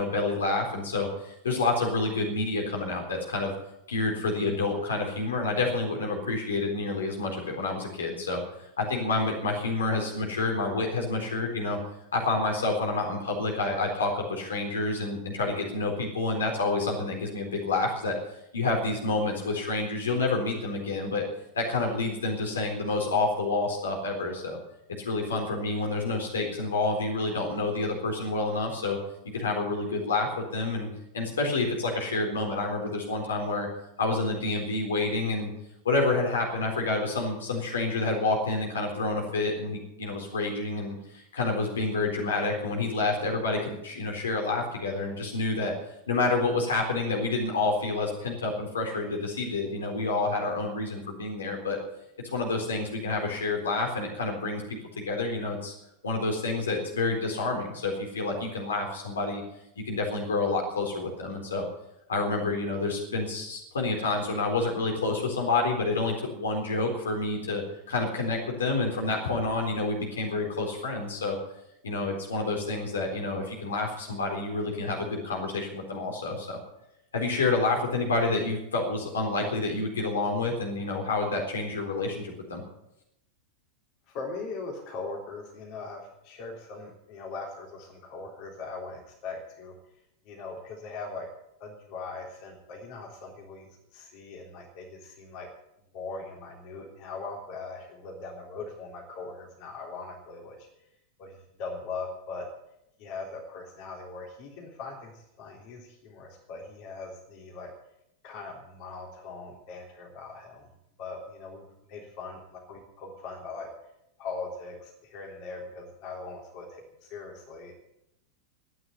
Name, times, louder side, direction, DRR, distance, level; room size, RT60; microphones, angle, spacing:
voice 1, 0.0-3.5 3.9-8.4 8.8-11.8 12.1-18.1 18.5-21.2 21.5-24.6 25.0-29.0 29.3-30.9 31.1-33.7 34.0-35.5 35.8-45.7 46.1-51.8 52.3-54.6 55.1-55.7 56.0-59.4 59.8-61.6 62.1-71.4 71.8-76.6 77.1-82.6, left 3 dB, 65° left, 1 dB, 4.0 m, -28 dB
voice 2, 84.1-89.7 90.2-91.3 91.6-95.5 95.9-100.7 101.2-102.5 103.0-107.7 108.2-110.7 111.0-113.7 114.2-117.7, left 4 dB, 40° left, 0 dB, 3.4 m, -40 dB
13.5 x 9.7 x 9.5 m, 0.83 s
figure-of-eight pair, 90°, 0 cm